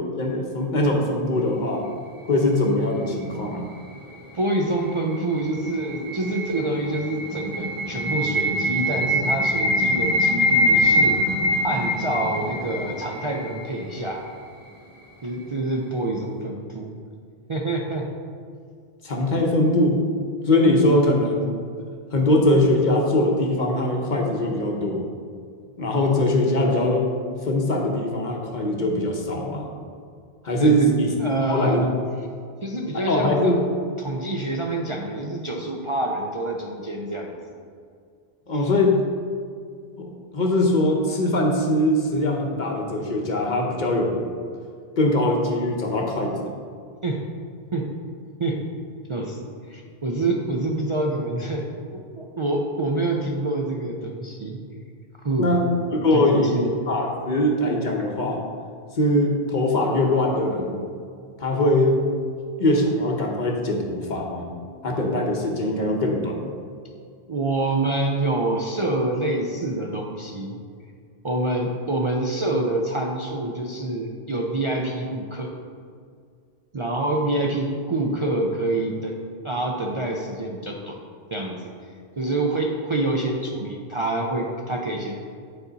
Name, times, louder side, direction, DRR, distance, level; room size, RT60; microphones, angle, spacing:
voice 1, 0.2-1.9 2.3-3.6 19.0-19.9 20.5-21.5 22.1-25.1 25.8-27.1 27.4-29.7 30.4-31.1 31.5-31.8 32.9-33.5 38.5-39.0 40.0-44.2 45.0-46.5 55.4-58.4 58.9-60.8 61.4-62.0 62.6-64.5 64.8-66.5, left 1 dB, 50° left, 0 dB, 1.0 m, -22 dB
voice 2, 4.3-11.1 11.6-14.2 15.2-16.9 17.5-18.0 19.3-19.4 30.6-30.9 31.2-31.9 32.6-33.7 34.0-37.4 38.5-38.7 47.0-47.2 47.7-47.8 48.4-48.6 49.1-51.7 51.9-54.6 55.2-55.5 56.1-56.8 67.3-70.6 71.2-75.5 76.7-79.2 79.4-81.0 81.3-81.6 82.2-85.1, right 2 dB, 40° right, -1 dB, 0.5 m, -26 dB
sound 1, 4.9-13.9, left 1 dB, 20° right, 0.8 m, -23 dB
9.5 x 4.3 x 4.0 m, 2.2 s
omnidirectional pair, 1.1 m